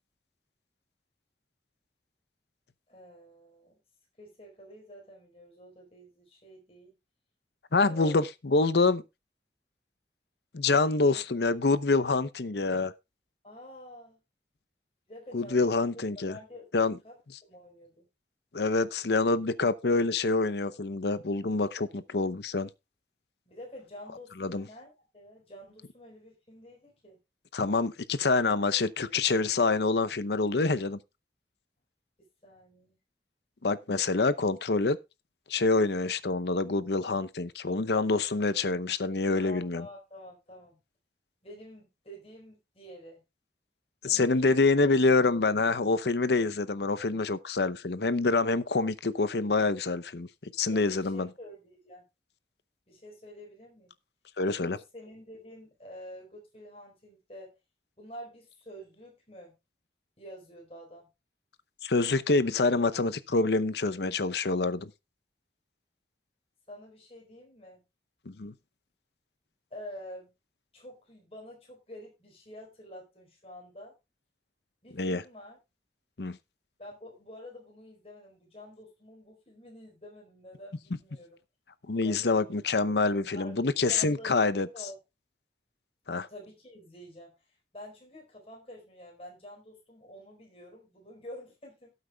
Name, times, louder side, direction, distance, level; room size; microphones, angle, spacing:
voice 1, 2.9-3.8 4.2-7.0 7.9-8.3 11.0-11.2 13.4-14.2 15.1-16.7 17.0-17.1 17.4-18.1 23.5-27.2 32.2-33.0 39.3-40.8 41.4-43.2 44.0-44.9 50.7-52.1 52.9-53.9 54.5-57.6 58.0-59.5 60.2-61.1 66.7-67.8 69.7-70.3 70.7-74.0 74.8-75.6 76.8-81.4 81.9-82.6 83.3-84.3 84.7-85.0 86.3-87.3 87.7-91.9, equal, 35° left, 4.4 m, -48 dB
voice 2, 7.7-9.0 10.5-12.9 15.3-16.4 16.7-17.0 18.5-22.7 24.4-24.6 27.5-31.0 33.6-35.0 35.5-39.8 44.0-51.3 54.4-54.8 61.8-64.9 68.3-68.5 75.0-75.2 76.2-76.4 81.9-84.7 86.1-86.3, left 3 dB, 70° left, 0.7 m, -26 dB
17.5 x 8.3 x 2.3 m
head